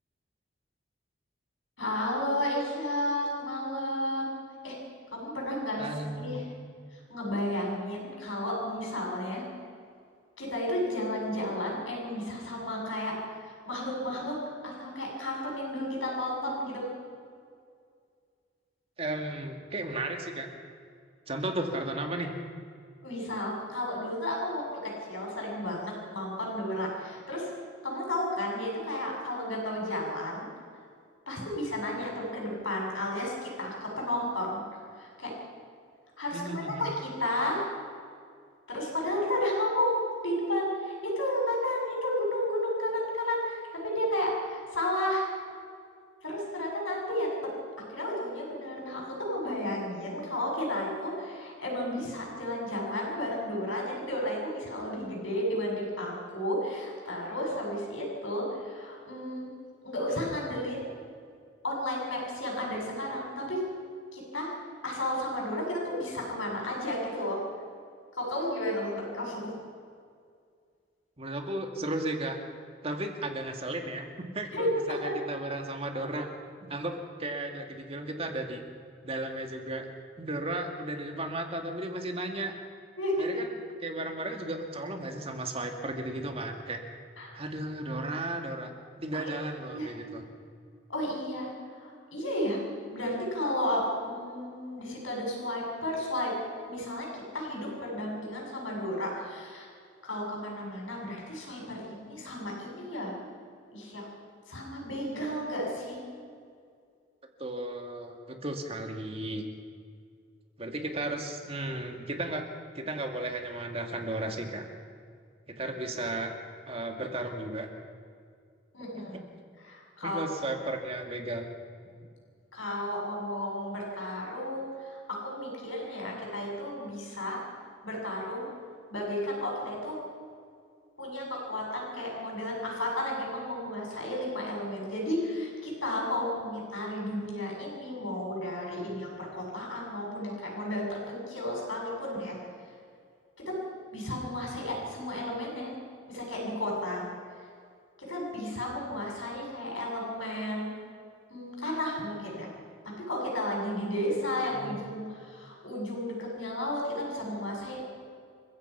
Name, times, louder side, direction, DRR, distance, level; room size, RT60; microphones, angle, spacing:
voice 1, 1.8-4.3 4.6-4.8 5.1-6.4 6.9-9.4 10.4-13.2 13.4-14.4 14.6-16.9 23.0-27.5 27.8-30.5 31.3-34.6 35.0-35.3 36.2-37.6 38.7-45.2 46.2-47.5 47.9-59.5 59.8-60.9 61.6-63.6 64.1-64.5 64.8-67.4 68.1-69.5 74.5-74.7 75.0-75.1 83.0-83.4 87.2-87.4 89.1-89.3 89.6-89.9 90.9-92.6 92.9-96.3 96.7-99.7 100.0-103.1 103.7-104.1 104.5-106.0 118.7-119.2 119.6-120.2 122.5-127.4 127.8-128.5 128.9-130.0 131.0-142.4 143.5-143.6 143.9-145.7 146.1-147.1 148.1-150.7 151.3-152.5 153.1-157.8, left 1 dB, 85° left, -1 dB, 7.1 m, -33 dB
voice 2, 5.8-6.3 19.0-20.5 21.3-22.3 36.3-36.9 71.2-72.4 72.8-76.3 76.7-78.6 79.0-79.9 80.2-82.5 83.2-86.8 87.3-88.7 89.0-90.3 107.4-109.5 110.6-112.5 112.7-114.6 115.5-116.3 116.7-117.7 120.0-121.5 154.5-154.8, right 1 dB, 30° right, 4 dB, 2.1 m, -34 dB
28.5 x 15.5 x 5.8 m, 2.2 s
head